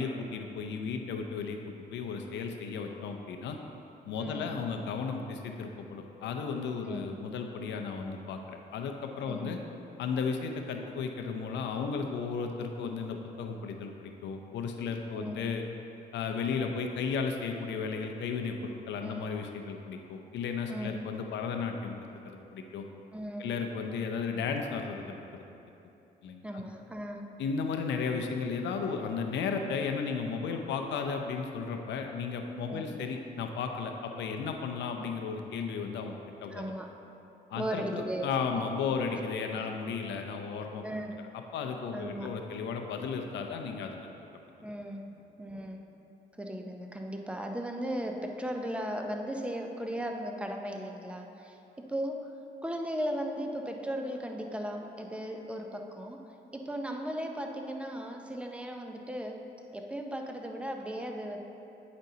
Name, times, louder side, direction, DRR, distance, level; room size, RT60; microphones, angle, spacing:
voice 1, 0.0-1.6 1.9-3.6 4.0-9.6 10.0-15.6 16.1-22.0 22.2-22.8 23.4-25.4 26.2-26.4 27.4-36.6 37.5-40.8 41.5-44.1 45.1-45.2, left 5 dB, 80° left, 4 dB, 0.6 m, -34 dB
voice 2, 4.2-4.5 6.9-7.1 9.2-9.5 15.1-15.4 19.0-19.3 20.7-20.9 23.1-23.5 26.4-27.3 32.7-32.9 36.5-36.9 37.5-38.6 39.5-39.6 40.8-41.2 41.9-42.3 44.6-45.0 45.4-45.8 46.4-52.3 52.6-56.2 56.5-59.4 59.7-61.4, equal, 5° right, 3 dB, 0.7 m, -37 dB
9.0 x 5.2 x 2.8 m, 2.8 s
supercardioid pair, 65°, 18 cm